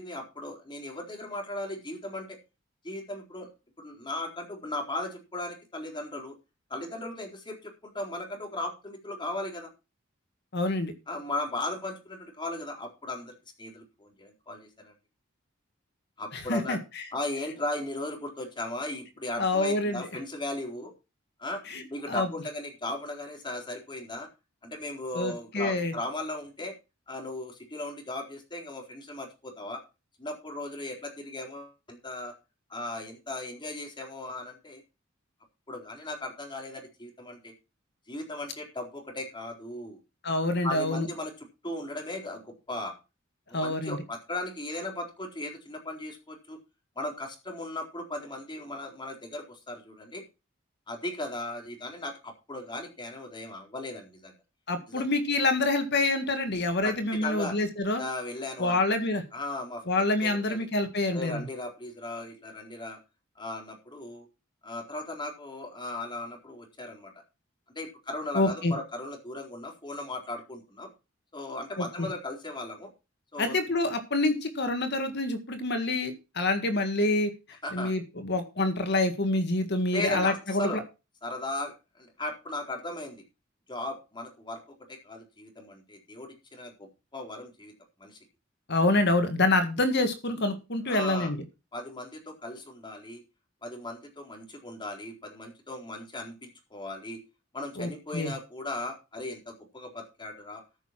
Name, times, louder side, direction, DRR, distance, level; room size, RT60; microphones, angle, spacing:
voice 1, 0.0-2.4 2.8-3.5 3.8-6.3 6.7-9.7 11.1-14.9 16.2-16.8 17.1-20.9 21.4-21.6 21.9-24.3 24.6-26.8 27.1-29.8 30.2-32.3 32.7-34.8 35.7-37.5 38.1-40.0 40.6-41.3 41.6-42.9 43.5-46.6 47.0-50.2 50.9-54.3 54.9-55.1 56.8-57.6 58.0-58.8 59.3-60.7 61.1-63.0 63.4-64.3 64.6-67.1 67.7-70.9 71.3-72.9 73.3-73.5 77.6-77.9 79.9-80.8 81.2-83.2 83.7-84.6 84.9-87.7 88.0-88.2 90.9-91.3 91.7-93.2 93.6-97.2 97.5-100.6, left 2 dB, 25° left, 1 dB, 4.1 m, -37 dB
voice 2, 10.5-10.9 16.3-17.0 19.4-20.1 21.7-22.3 25.1-25.9 40.2-41.1 43.5-44.0 54.7-58.0 58.6-59.2 59.9-61.5 68.3-68.7 71.8-72.1 73.4-77.3 77.7-80.8 88.7-91.4 97.8-98.3, left 2 dB, 60° left, 7 dB, 1.9 m, -27 dB
14.0 x 6.6 x 5.9 m, 0.29 s
head